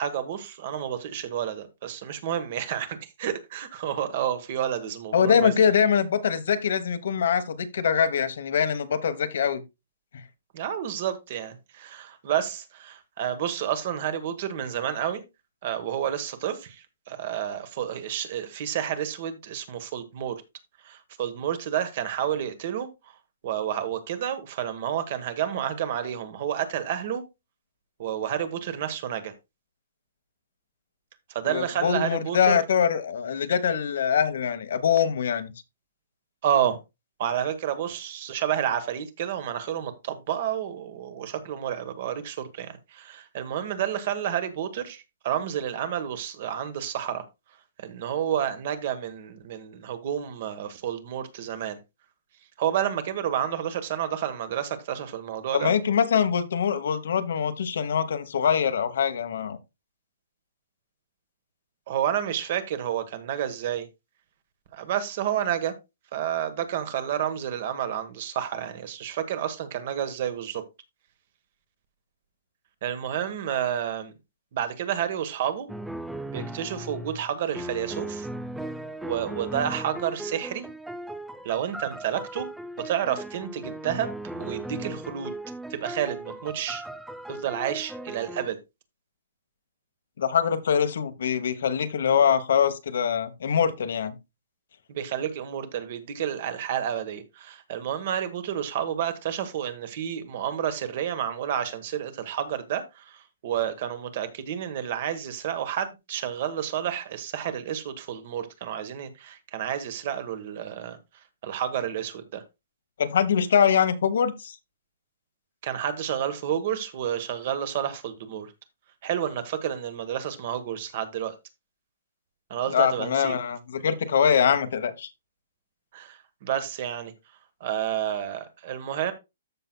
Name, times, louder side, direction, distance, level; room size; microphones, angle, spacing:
voice 1, 0.0-5.7 10.5-15.2 15.6-20.4 20.8-22.9 23.4-27.2 28.0-29.3 31.3-32.6 36.4-36.8 37.2-47.2 47.8-51.8 52.6-55.7 61.9-63.9 64.7-65.7 66.1-70.6 72.8-74.1 74.5-75.7 76.3-78.3 79.0-80.6 81.4-82.5 82.8-84.1 84.4-85.3 85.7-86.8 87.3-88.6 94.9-111.0 111.4-112.4 115.6-118.5 119.0-121.4 122.5-123.4 125.9-127.1 127.6-129.1, right 10 dB, 35° right, 1.2 m, -30 dB
voice 2, 5.1-9.6 31.4-35.5 55.5-59.6 90.2-94.1 113.0-114.6 122.7-125.1, left 7 dB, 55° left, 1.0 m, -23 dB
sound 1, 75.7-88.5, right 1 dB, ahead, 0.3 m, -37 dB
13.5 x 5.8 x 2.2 m
hypercardioid pair, 175°, 0 cm